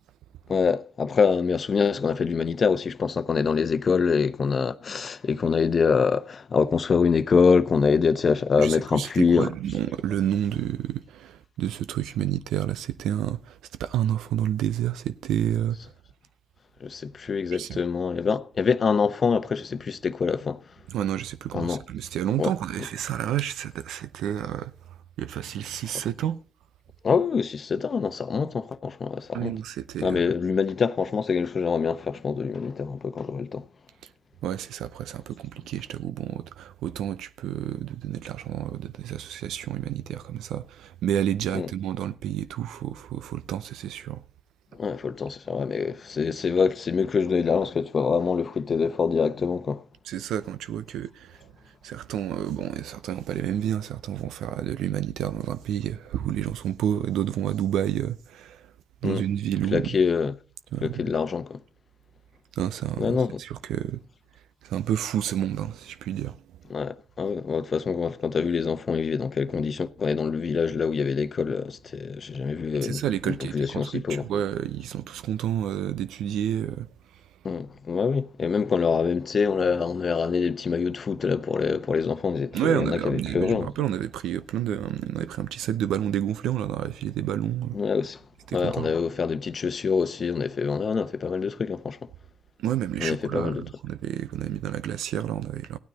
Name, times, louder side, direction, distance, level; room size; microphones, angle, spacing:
voice 1, 0.5-9.5 16.8-20.6 21.5-21.8 22.4-22.5 27.0-29.5 30.0-33.7 41.5-41.7 44.7-49.8 59.0-59.2 59.7-60.3 60.8-61.6 63.0-63.4 66.7-74.3 77.4-83.7 87.7-88.2 88.5-92.0 93.0-93.6, left 5 dB, 50° left, 0.8 m, -25 dB
voice 2, 8.6-15.9 17.6-17.7 20.9-24.7 25.2-26.4 29.3-30.2 34.4-44.2 50.1-51.5 51.8-58.7 59.0-59.9 60.7-61.0 62.6-64.0 64.6-66.4 72.8-76.9 82.5-87.8 88.5-88.9 92.6-95.8, right 10 dB, 85° right, 0.6 m, -30 dB
15.5 x 9.4 x 4.1 m
supercardioid pair, 60°, 0 cm